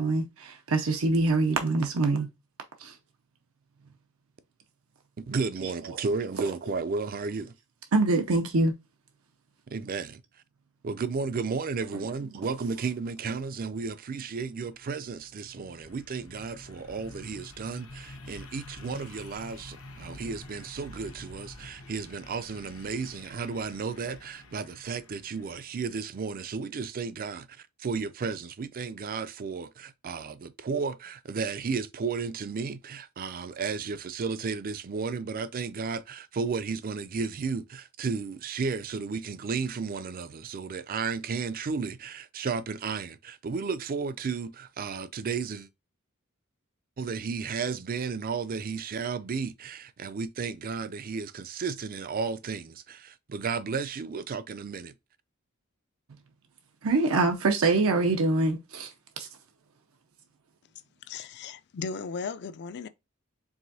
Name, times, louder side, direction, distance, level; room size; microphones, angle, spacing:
voice 1, 0.0-2.3 2.8-3.0 5.6-6.0 6.4-6.5 7.9-8.7 11.9-12.0 12.3-12.4 56.8-59.3, right 3 dB, 90° right, 0.6 m, -25 dB
voice 2, 5.2-7.5 9.7-10.2 10.8-45.7 47.0-54.9, right 5 dB, 45° right, 0.4 m, -33 dB
sound 1, 14.6-26.2, left 2 dB, 85° left, 1.0 m, -48 dB
voice 3, 61.0-62.9, left 5 dB, 55° left, 0.4 m, -36 dB
4.8 x 3.4 x 2.7 m
head